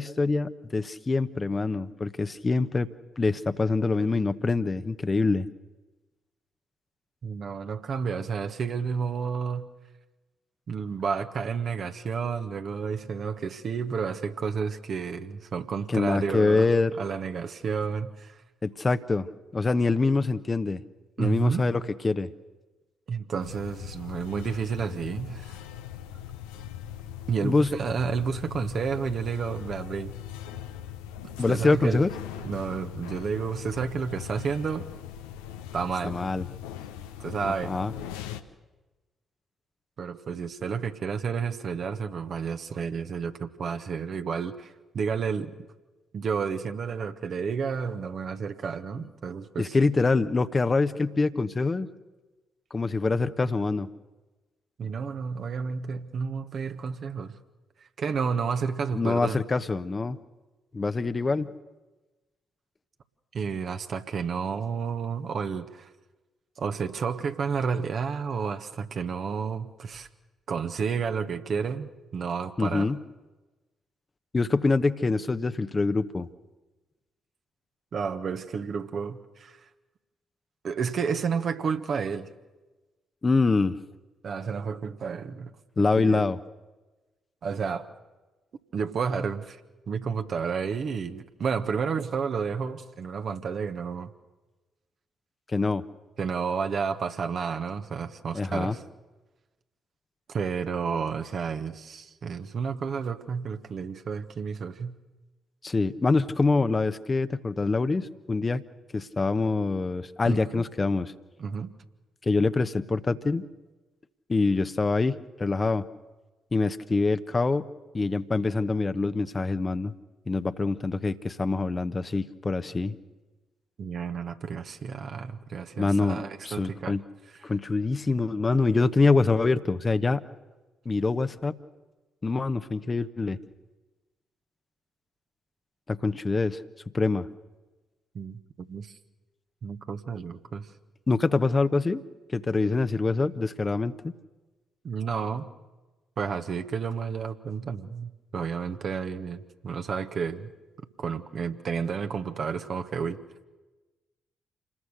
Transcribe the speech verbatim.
historia de siempre, mano, porque siempre le está pasando lo mismo y no aprende, es increíble. No, no cambia, o sea, sigue el mismo modo, va a caer en negación, luego dice no que sí, pero hace cosas que son Que nada que contrario a ver. la negación. Exacto. O sea, ni él mismo se entiende, ni él mismo Ujú. sabe lo que quiere. Entonces es muy difícil así. Y él ¿Vos, busca, él busca consejo y yo le digo, vea, Brin, vos le usted has tirado sabe que, consejos? no, yo le digo, usted sabe que lo que está haciendo está Está mal, mal. usted sabe. Ajá. Pero pues si usted lo que quiere hacer es estrellarse, pues vaya estrellese, yo qué puedo hacer. Igual, dígale, el- yo diciéndole lo que le diga, no me va a hacer caso. Entonces, Y es que pues, literal, lo que da rabia es que él pide consejos como si fuera a hacer caso, mano. y no, no, obviamente no va a pedir consejos. ¿Qué? No, no va a hacer caso, No va a hacer perdón. caso, ¿no? Va a seguir igual. Y hasta que no, o, el- o se choque con la realidad, o hasta que no, pues, consiga lo que quiere, no va a parar. Ujú. ¿Y vos qué opinas de que en estos días filtró el grupo? No, pero es que el grupo... Es que ese no fue culpa de él. Mmm, No, esa no fue culpa de él, bro. lado y Porque, lado. o sea, yo puedo dejar mi computadora ahí y... Bueno, primero que todo lo dejo en una pantalla que no, Que no. que no vaya a pasar nada, ¿no? O sea, somos Ajá. claros. Pero, o sea, es, es una cosa loca que lo que le hizo aquí mi socio. Sí. Mano, es como la vez que, ¿te acordás, Lauris? Un día que estábamos, al día que nos quedamos, Ujú. que yo le presté el portátil y yo estaba ahí, relajado. Y me escribe el cabo y ella va empezando a mirar los mensajes, mano. Y nos va preguntando qué, qué estamos hablando así, por así. Y bueno, la privacidad, la privacidad está Mano, son exótica. con- conchudísimos, mano. Y yo no tenía WhatsApp abierto. O sea, ella miró WhatsApp. No, mano, fue increíble. La conchudez suprema. Mm, Es una cosa de locos. ¿Nunca te ha pasado algo así? Que te revisen así el WhatsApp descaradamente. No, pues así que yo me haya dado cuenta, ¿no? Pero obviamente hay, uno sabe que con, eh, teniendo en el computador es como que, uy,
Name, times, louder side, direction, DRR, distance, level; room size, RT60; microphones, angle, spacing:
voice 1, 0.0-2.9 3.2-5.5 15.9-16.9 18.6-20.8 21.2-22.3 27.4-27.7 31.4-32.1 36.0-36.4 37.4-37.9 49.6-51.9 52.7-53.9 58.9-60.2 60.7-61.5 72.6-73.0 74.3-76.3 83.2-83.8 85.8-86.4 95.5-95.8 98.3-98.8 105.6-108.6 108.9-111.1 112.2-113.4 114.3-115.9 116.5-117.7 117.9-119.9 120.3-122.9 125.8-127.0 127.4-130.2 130.8-131.6 132.2-133.4 135.9-136.6 136.9-137.3 141.1-142.0 142.3-144.1, left 3 dB, 30° left, 11 dB, 1.1 m, -25 dB
voice 2, 7.2-9.7 10.7-16.7 17.0-18.4 21.2-21.7 23.1-25.6 27.3-30.1 31.5-32.0 32.4-34.9 35.7-36.1 37.2-37.7 40.0-45.5 46.1-49.8 54.8-57.4 58.0-59.4 63.3-65.9 66.6-70.1 70.5-72.9 77.9-79.6 80.6-82.3 84.2-86.3 87.4-87.9 88.7-89.6 89.9-94.1 96.2-98.8 100.3-105.0 110.2-110.6 111.4-111.7 123.8-126.9 138.1-138.9 139.6-140.7 144.8-145.5 146.2-150.5 151.0-153.2, right 6 dB, 50° right, 7 dB, 1.4 m, -31 dB
sound 1, 23.4-38.4, left 10 dB, 75° left, 0.9 m, -40 dB
27.5 x 20.5 x 6.6 m, 1.2 s
figure-of-eight pair, 40°, 0 cm